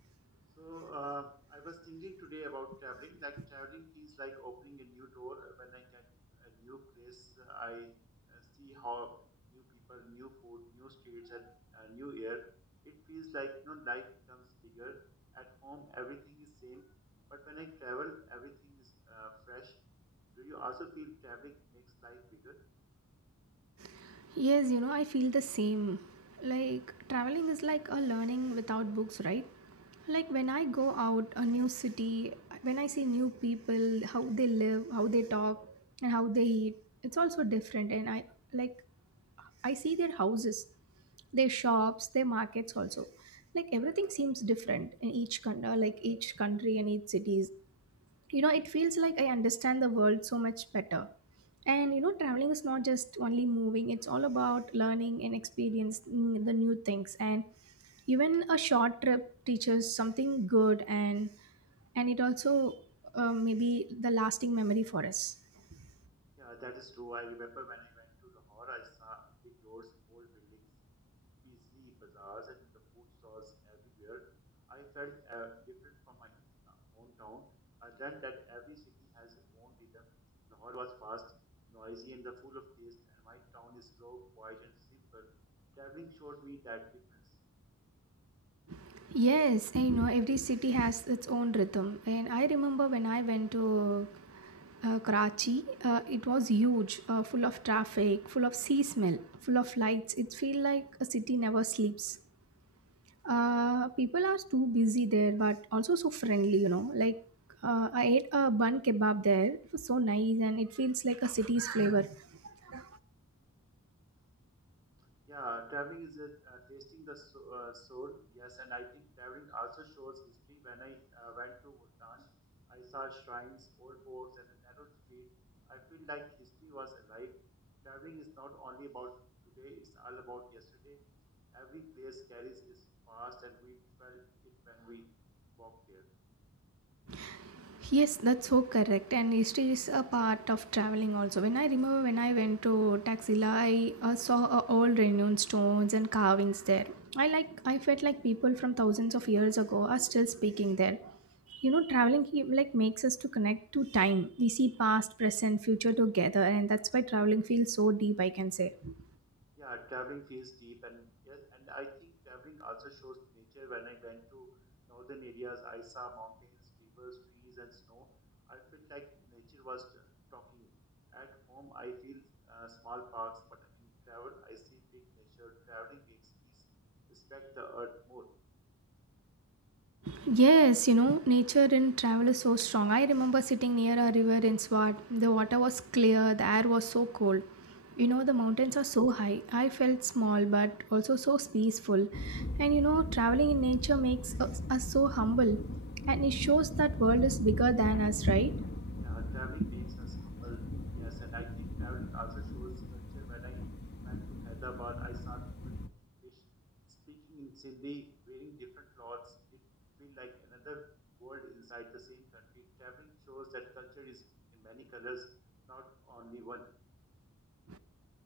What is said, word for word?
So uh, I was thinking today about traveling. Like traveling feels like opening a new door. When I get a new place, I uh, see how new people, new food, new streets, and uh, new air. It feels like you know life becomes bigger. At home, everything is same, but when I travel, everything is uh, fresh. Do you also feel traveling makes life bigger? Yes, you know, I feel the same. Like, traveling is like a learning without books, right? Like, when I go out a new city, when I see new people, how they live, how they talk, and how they eat, it's also different. And I like, I see their houses, their shops, their markets also. Like, everything seems different in each country, like each country and each cities. You know, it feels like I understand the world so much better. And you know, traveling is not just only moving, it's all about learning and experiencing the new things. And even a short trip teaches something good, and and it also uh, maybe the lasting memory for us. Yeah, that is true. I remember when I went to Lahore, I saw big roads, old buildings, busy bazaars, and the food stalls everywhere. I felt uh, different from my uh, hometown. I learned that every city has its own rhythm. Lahore was fast, noisy, and the full of taste, and my town is slow, quiet, and simple. Traveling showed me that difference. Yes, and you know, every city has its own rhythm. And I remember when I went to uh, Karachi, uh, it was huge, uh, full of traffic, full of sea smell, full of lights. It feels like a city never sleeps. Uh, people are too busy there, but also so friendly, you know. Like, uh, I ate a bun kebab there. It was so nice, and it feels like a city's flavor. Yeah, traveling is a, uh, tasting the so, uh, soul. Yes, and I think traveling also shows history. When I uh, went to Bhutan, I saw shrines, old forts, and a narrow street. I feel like history was alive. Traveling is not only about today; it's all about yesterday. Every place carries its past, and we felt it when we walked there. Yes, that's so correct. And history is a part of traveling also. When I remember when I went to Taxila, I uh, saw uh, old renewed stones and carvings there. I like I felt like people from thousands of years ago are still speaking there. You know, traveling he- like makes us to connect to time. We see past, present, future together, and that's why traveling feels so deep, I can say. Yeah, traveling feels deep, and yes, and I think traveling also shows nature. When I went to northern areas, I saw mountains, rivers, trees, and snow. I felt like nature was uh, talking. At home, I feel uh, small parks, but in travel, I see big nature. Traveling makes me s- respect the earth more. Yes, you know, nature in travel is so strong. I remember sitting near a river in Swat. The water was clear, the air was so cold. You know, the mountains are so high. I felt small but also so peaceful. And you know, traveling in nature makes us, us so humble. And it shows that world is bigger than us, right? Yeah, traveling makes us humble. Yes, and I think traveling also shows culture. When I went to Hyderabad, I saw people cooking fish, speaking in Sindhi, wearing different clothes. It felt like another world inside the same country. Traveling shows that culture is in many colors, not only one.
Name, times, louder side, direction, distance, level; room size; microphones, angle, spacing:
voice 1, 0.6-6.0 6.4-8.0 8.3-9.3 9.5-12.5 12.8-15.0 15.3-16.9 17.3-19.8 20.4-22.6 31.1-31.3 66.4-70.6 71.4-72.7 72.9-74.2 74.7-76.3 76.7-77.4 77.8-78.8 79.1-80.1 80.5-81.3 81.7-85.3 85.8-87.2 115.3-122.3 122.7-125.3 125.7-127.3 127.8-129.2 129.6-131.0 131.5-135.1 135.6-136.1 159.6-164.5 164.9-168.1 168.5-170.7 171.1-173.4 173.8-176.6 177.1-178.3 188.7-188.8 199.0-203.6 204.0-206.4 207.1-209.4 210.0-210.9 211.2-214.2 214.5-215.3 215.7-216.7, right 1 dB, 20° right, 2.8 m, -48 dB
voice 2, 24.0-26.0 26.4-29.5 30.1-35.6 36.0-36.7 37.0-38.2 38.5-38.7 39.6-40.6 41.3-43.1 43.5-47.5 48.3-51.1 51.7-57.4 58.1-61.3 61.9-62.7 63.1-65.3 88.7-88.8 89.1-100.8 101.1-102.2 103.2-107.2 107.6-109.6 109.9-112.1 112.7-112.9 137.1-151.1 151.5-158.9 180.1-195.6 196.1-198.5, right 3 dB, 80° right, 1.2 m, -29 dB
sound 1, 192.1-205.9, left 1 dB, 50° left, 1.5 m, -38 dB
19.5 x 16.0 x 4.1 m
head